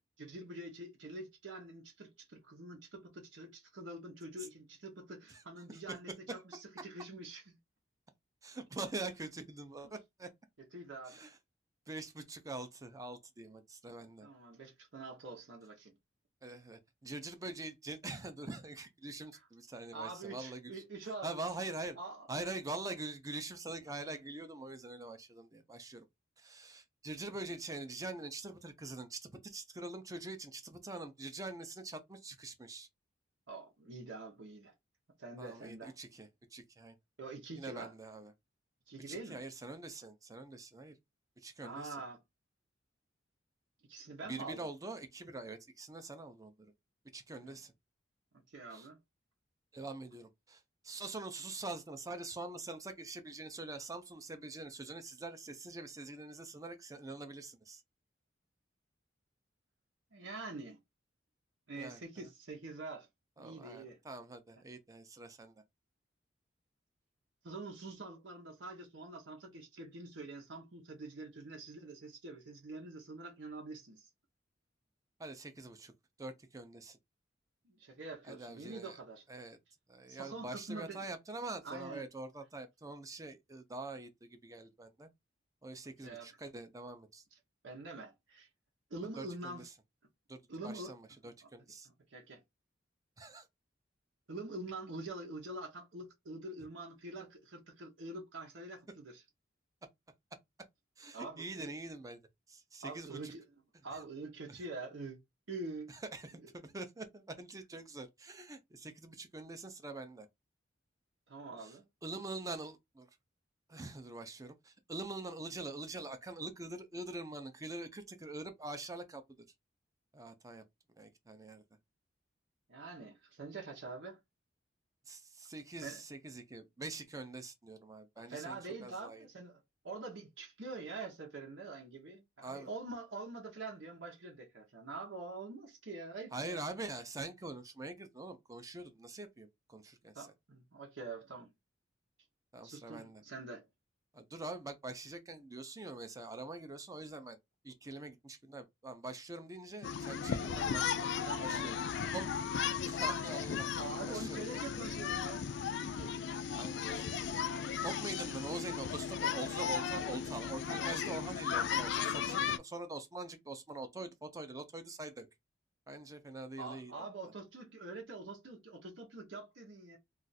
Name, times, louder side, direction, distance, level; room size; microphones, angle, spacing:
voice 1, 0.2-7.5 10.7-11.2 14.2-15.9 19.3-19.5 19.9-21.4 21.9-22.3 33.5-34.7 35.2-35.9 37.2-37.9 38.9-39.4 41.6-42.2 43.9-44.7 47.3-47.6 48.5-49.0 60.1-60.8 61.7-63.1 63.4-64.0 67.4-74.1 77.6-79.2 80.1-81.1 81.6-82.0 86.0-86.3 87.3-87.4 87.6-88.5 88.9-89.7 90.5-90.9 91.4-91.5 91.8-92.4 94.3-99.2 101.1-101.7 102.8-103.4 103.8-105.2 105.5-105.9 106.4-106.5 111.3-111.8 122.7-124.2 125.8-126.0 128.3-129.6 129.8-136.6 140.1-141.5 142.6-143.7 151.3-151.8 153.8-155.5 155.9-156.1 166.6-170.0, right 3 dB, 80° right, 0.8 m, -45 dB
voice 2, 6.3-6.6 8.4-10.3 11.1-11.4 11.9-14.3 16.4-20.8 21.2-22.0 22.3-26.0 26.4-32.9 35.4-36.9 37.6-38.3 39.1-40.9 41.4-42.0 44.3-46.7 47.1-47.7 48.7-48.9 49.7-57.8 61.7-62.3 63.4-65.6 75.2-75.9 76.2-77.0 78.3-79.0 79.3-79.6 79.9-85.1 85.6-87.2 89.2-89.7 90.3-90.4 90.6-91.9 93.2-93.5 101.0-102.2 102.5-103.3 104.5-104.6 105.9-110.3 111.6-113.1 113.7-119.2 120.1-120.6 121.0-121.6 125.1-129.2 132.4-132.7 136.3-140.3 142.5-143.2 144.1-147.4 147.6-151.0 151.4-152.3 152.8-153.8 154.1-154.4 156.5-157.1 157.8-165.3 165.9-166.9, right 2 dB, 20° right, 0.5 m, -45 dB
sound 1, 149.8-162.6, left 7 dB, 65° left, 0.3 m, -36 dB
2.4 x 2.4 x 4.0 m
head